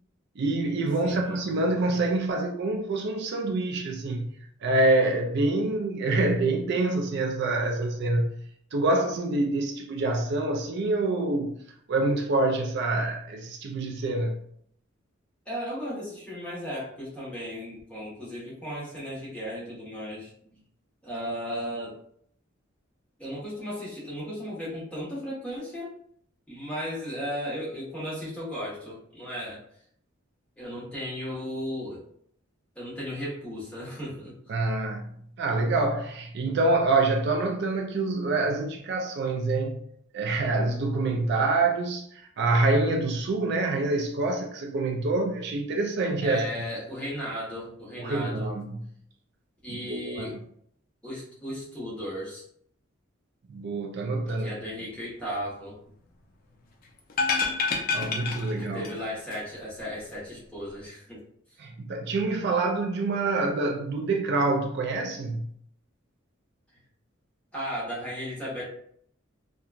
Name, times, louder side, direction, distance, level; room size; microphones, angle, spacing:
voice 1, 0.4-4.3 4.6-8.3 8.7-11.6 11.9-14.4 34.5-39.8 40.1-46.5 48.0-48.9 49.7-50.4 53.5-54.6 57.9-58.9 61.6-65.4, right 2 dB, 55° right, 0.3 m, -26 dB
voice 2, 1.0-1.4 15.5-20.3 21.0-21.9 23.2-25.9 26.5-29.6 30.6-32.0 32.7-34.3 46.2-48.5 49.6-50.4 51.0-52.4 54.4-55.8 58.5-61.2 67.5-68.6, equal, 5° left, 1.2 m, -35 dB
sound 1, 57.1-59.0 59.3-59.4, left 4 dB, 45° left, 0.4 m, -28 dB
2.9 x 2.2 x 2.4 m
head